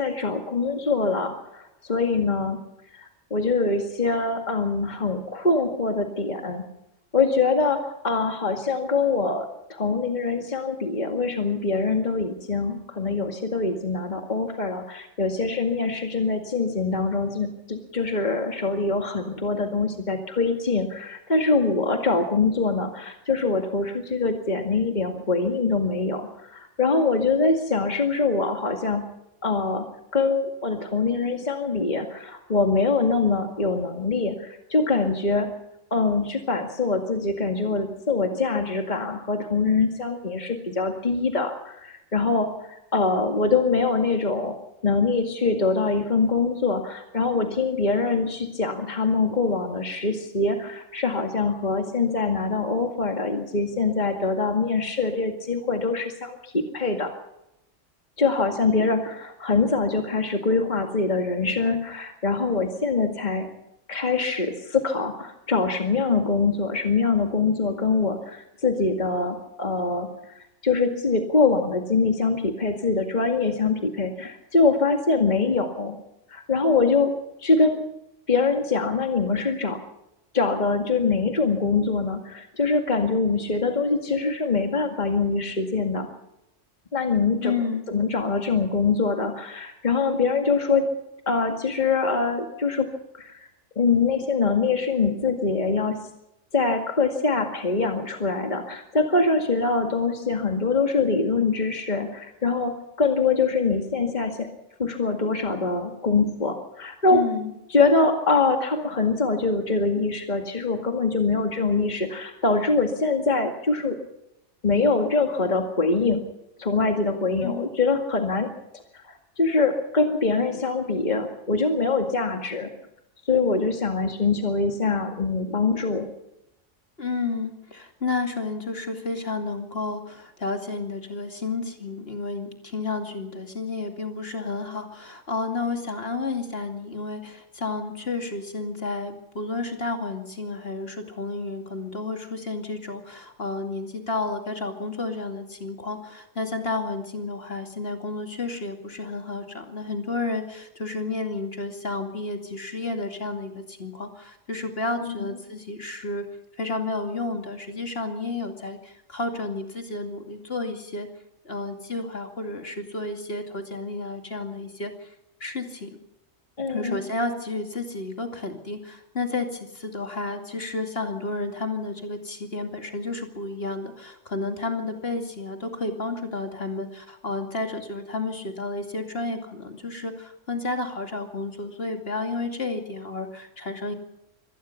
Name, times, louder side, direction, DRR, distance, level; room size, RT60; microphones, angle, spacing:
voice 1, 0.0-2.6 2.9-6.6 7.1-29.0 29.4-29.9 30.1-35.5 35.9-44.5 44.8-57.1 58.2-63.5 63.9-70.1 70.6-76.0 76.3-77.1 77.4-77.8 78.3-79.8 80.3-86.1 86.9-87.5 87.9-90.8 91.3-92.9 93.1-93.4 93.8-95.9 96.5-102.7 103.0-104.5 104.8-107.2 107.7-114.0 114.6-116.2 116.6-118.5 119.4-122.7 123.2-126.1 155.0-155.3 166.6-167.0, left 4 dB, 35° left, 3 dB, 2.2 m, -24 dB
voice 2, 87.4-87.9 107.1-107.5 117.4-117.6 127.0-156.3 156.6-161.1 161.4-165.1 165.4-165.9 166.7-183.9, left 3 dB, 50° left, 4 dB, 2.8 m, -31 dB
25.0 x 18.5 x 5.8 m, 0.86 s
omnidirectional pair, 1.3 m